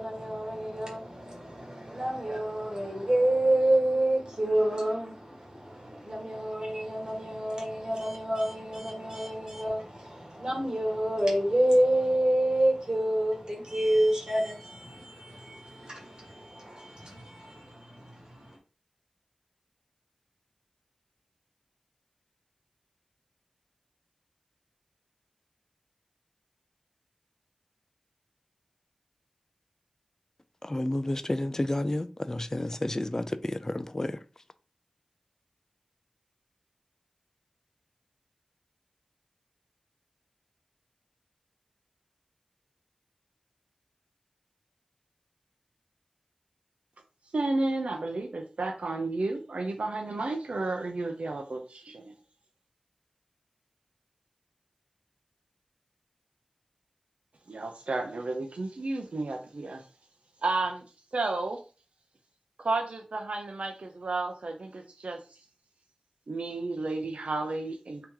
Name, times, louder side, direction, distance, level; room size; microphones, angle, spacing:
voice 1, 0.0-18.6, right 1 dB, 40° right, 1.5 m, -28 dB
voice 2, 30.6-34.2, left 1 dB, 25° left, 0.3 m, -31 dB
voice 3, 47.3-52.1 57.5-59.8 60.4-60.8 61.1-61.6 62.6-65.2 66.3-68.0, right 2 dB, 75° right, 0.5 m, -32 dB
2.9 x 2.8 x 3.6 m
wide cardioid pair, 50°, 2 cm